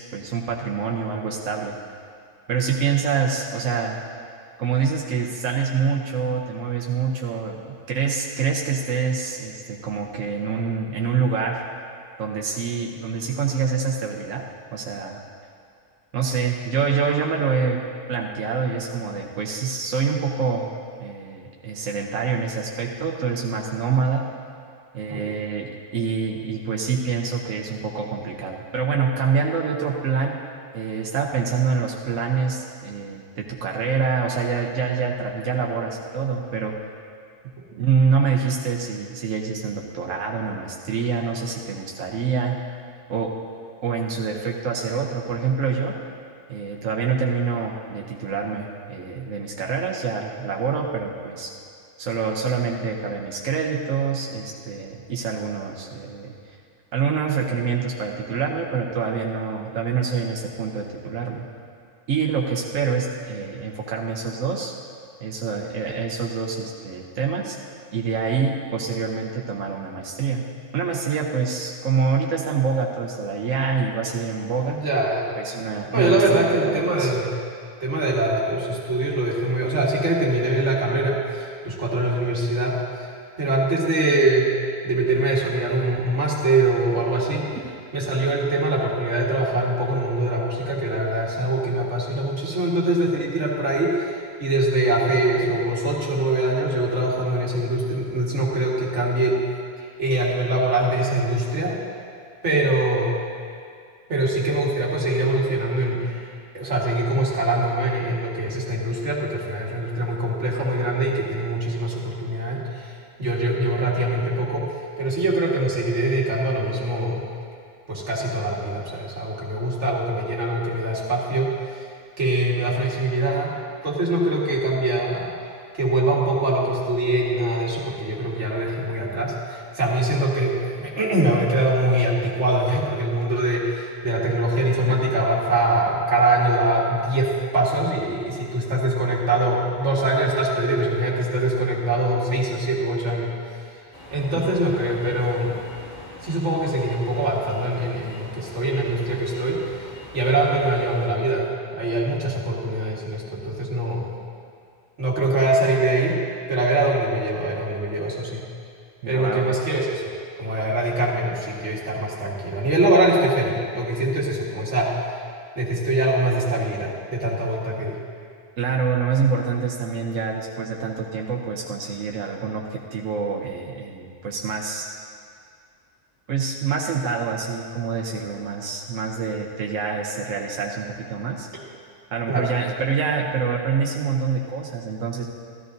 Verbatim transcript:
pues, un patrimonio o algo estable. Pero si piensas, o sea, como dices que sales mucho, te mueves mucho, ¿crees, crees que estés este, como que en un, en un lugar donde sí, donde sí consigas esa estabilidad? O sea, no sé, yo, yo, yo me lo he planteado y es como de, pues soy un poco eh, eh, sedentario en ese aspecto, tú eres más nómada eh, y, y pues sí pienso que es un poco complicado. Pero bueno, cambiando de otro plan, eh, estaba pensando en los planes eh, de tu carrera, o sea, ya, ya, ya, tra- ya laboras y todo, pero no me dijiste si, si ya hiciste un doctorado, una maestría, no sé si te gustaría o, o en su defecto hacer otro. Por ejemplo, yo eh, todavía no termino de titularme eh, de mis carreras, ya laboro, pero pues solo, solamente acabé mis créditos, este, hice algunos, eh, algunos requerimientos para titularme, pero todavía no, todavía no estoy en ese punto de titularme. Y lo que espero es eh, enfocarme en esos dos, eso, eh, esos dos este, temas y de ahí posteriormente tomar una maestría. Una maestría, pues, como ahorita está en boga todo esto de allá y va a seguir en boga, Ya. pues una, No, una yo la verdad que maestría, el tema de, pues, tema de, la- de los estudios lo dejé muy... O sea, sí que terminé la carrera, los cuatro años de universidad, pero antes de, de meterme a desarrollar un, un máster o algo así, me salió el tema, la oportunidad de trabajar un poco en el mundo de la música, que la verdad es algo que me apasiona muchísimo, entonces decidí tirar por ahí y desde hace unos ocho o nueve años llevo trabajando en esa industria, entonces no creo que cambie eh, a nivel laboral de esa industria, pero pero sí que me gustaría pues seguir evolucionando, en- o sea, seguir como escalando, ¿no? en, en lo que es esta industria, porque al final es una industria muy compleja, muy grande y que tiene muchísimas oportunidades. Yo, yo llevo relativamente poco, pero sí yo creo que me seguiré dedicando a lo mismo pues casi toda la vida, o sea, es algo que me gusta, algo que me llena, algo que me da espacio, que me da flexibilidad. Entonces no creo que cambie, que vuelva un poco a lo que estudié ni nada de eso, porque yo creo que ya lo dejé muy atrás. O sea, a mí siento que me habré quedado muy anticuado, ¿eh? Porque el mundo de, de la tecnología y la informática avanza cada año da diez pasos y, y si tú estás desconectado dos años estás perdido, imagínate que estás desconectado seis o siete o ocho años. Entonces no creo, pero sí supongo que seguiré un poco avanzando en, en- en lo que estoy, en la industria que estoy y a ver a dónde me va llevando la vida. Ahí hay muchas oportunidades en esto, entonces no, no creo que vaya a salir de ahí, pero a ver a dónde me lleva, a ver a dónde me lleva, eso sí. Pero lo que más quiero es eso, como erradicarme en un sitio y estar más tranquilo. A nivel laboral estoy feliz, lo que siento es eso, como esa, necesito ya algo más de estabilidad, de tanta vuelta que di. claro, lo más importante es también ya después de tanto tiempo, pues conseguir algún objetivo, eh, pues más, pues más sentado, así como decirlo, más, más de, de ya este, realizarse un poquito más. A lo mejor Claro, ya, pero ya, pero aprendiste un montón de cosas, entonces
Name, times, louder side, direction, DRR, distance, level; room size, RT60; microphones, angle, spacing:
voice 1, 0.1-1.8 2.5-4.0 4.6-11.6 12.2-14.4 14.7-15.2 16.1-17.8 18.1-20.7 21.0-24.3 24.9-30.4 30.7-36.8 37.7-42.6 43.1-43.3 43.8-45.9 46.5-51.5 52.0-56.6 56.9-61.5 62.1-64.7 65.2-67.6 67.9-70.4 70.7-74.8 75.3-77.1 134.9-135.0 159.0-159.5 168.6-174.9 176.3-181.5 182.1-185.2, right 6 dB, 80° right, -1 dB, 1.2 m, -26 dB
voice 2, 74.7-75.4 75.9-77.3 77.8-84.5 84.8-87.5 87.9-99.4 99.8-101.8 102.4-103.1 104.1-114.7 115.0-117.2 117.9-121.9 122.2-123.6 123.8-125.3 125.8-143.8 144.1-145.5 146.2-154.1 155.0-156.2 156.5-158.4 159.1-160.0 160.4-165.2 165.6-168.0 182.3-182.5, right 2 dB, 60° right, -4 dB, 1.9 m, -23 dB
sound 1, 143.9-151.1, equal, 55° left, 2.6 m, -42 dB
14.0 x 13.5 x 2.6 m, 2.3 s
omnidirectional pair, 1.4 m